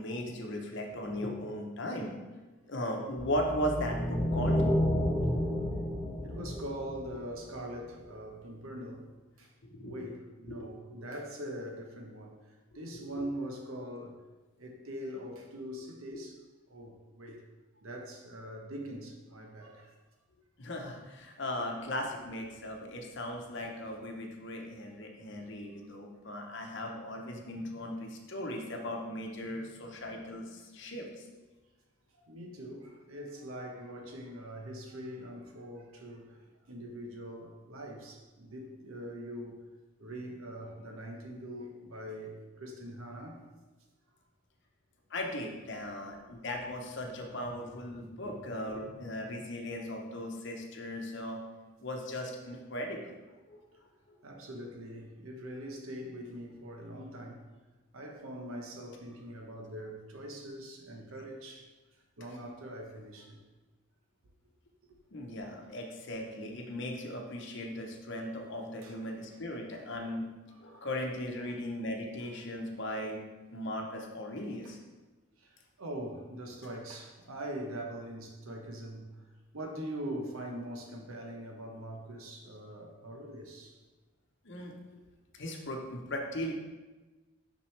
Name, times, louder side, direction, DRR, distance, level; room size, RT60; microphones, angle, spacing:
voice 1, 0.0-2.1 2.7-4.6 9.6-10.0 10.5-10.7 20.6-31.2 45.1-51.4 51.8-53.1 53.5-53.6 65.1-70.3 70.6-73.2 73.5-74.8 84.4-84.7 85.3-86.5, left 1 dB, 55° left, 2 dB, 0.9 m, -37 dB
sound 1, 3.2-7.6, equal, 10° left, 0.8 m, -30 dB
voice 2, 6.2-9.1 9.4-9.5 9.8-14.2 14.6-16.4 16.7-17.4 17.8-19.9 32.2-39.6 40.0-43.4 54.2-57.5 57.9-61.7 62.2-63.4 68.8-69.0 69.3-69.4 70.5-70.9 71.4-71.6 74.6-74.8 75.4-79.1 79.5-83.8, equal, 80° right, 1 dB, 1.0 m, -43 dB
6.0 x 5.3 x 3.3 m, 1.2 s
head